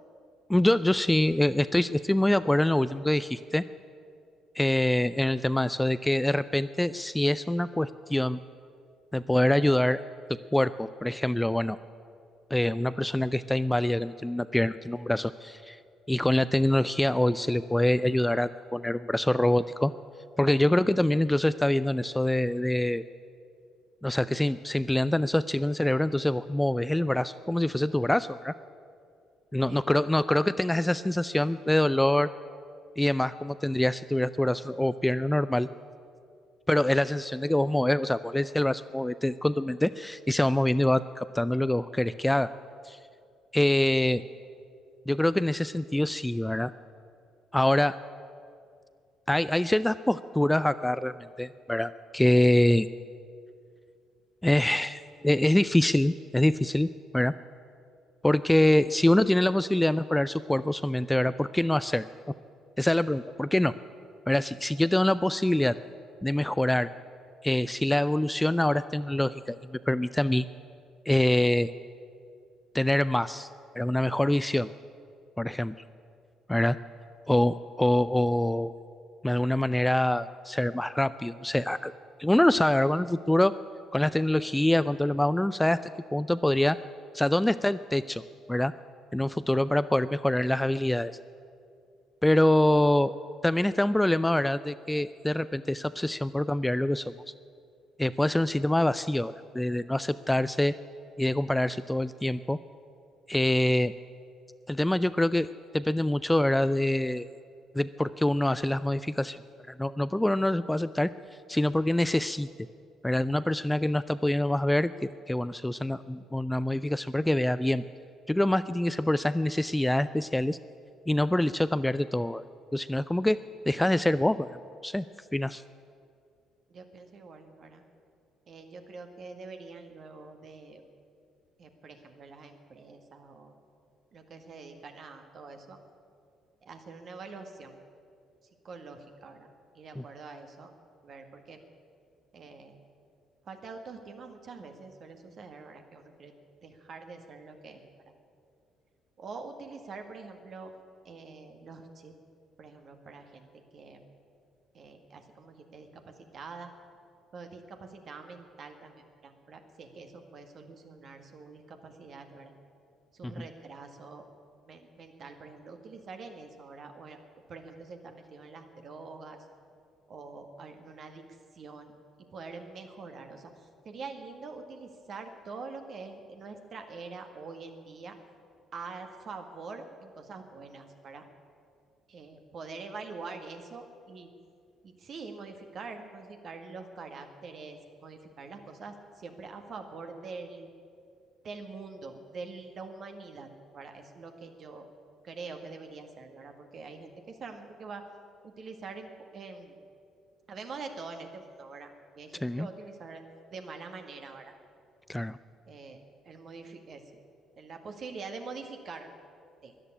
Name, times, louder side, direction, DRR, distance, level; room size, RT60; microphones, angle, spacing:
voice 1, 0.5-3.6 4.5-8.4 9.1-10.0 10.5-11.8 12.5-15.8 16.1-19.9 20.4-23.0 24.0-28.5 29.5-32.3 33.0-35.7 36.7-42.5 42.8-43.0 43.5-44.2 45.1-46.7 47.5-48.0 49.3-52.9 54.4-56.9 57.1-57.3 58.2-62.1 62.8-63.7 64.3-65.8 66.2-66.9 67.4-70.5 71.1-71.7 72.7-73.5 73.7-74.7 75.4-75.7 76.5-76.8 77.3-78.7 79.2-81.9 82.2-83.5 83.9-86.8 87.1-88.2 88.5-88.7 89.1-91.1 92.2-93.1 93.4-97.1 98.0-100.7 101.2-102.6 103.3-103.9 104.7-105.5 105.7-107.3 107.7-109.4 109.7-111.1 111.5-112.5 113.0-117.8 118.3-120.6 121.1-122.4 122.7-123.4 123.7-124.5 124.8-125.0 125.3-125.6 140.0-140.1 202.4-202.7 205.1-205.4, left 1 dB, 10° left, 14 dB, 0.4 m, -25 dB
voice 2, 126.7-127.8 128.5-130.8 131.6-133.5 134.1-135.8 136.6-137.7 138.6-140.7 141.0-141.6 142.3-142.8 143.4-146.3 146.6-147.9 149.2-150.7 151.0-152.1 152.6-154.0 154.7-156.7 157.3-162.6 163.1-164.3 164.7-167.2 167.5-169.5 170.1-171.9 172.2-178.2 178.7-181.2 182.1-184.3 184.8-190.7 191.4-194.9 195.2-198.0 198.4-199.7 200.5-203.2 203.5-204.5 205.7-207.0 207.6-209.1 209.6-209.7, right 4 dB, 50° right, 5 dB, 1.9 m, -45 dB
13.5 x 11.0 x 9.8 m, 2.4 s
figure-of-eight pair, 50°, 0 cm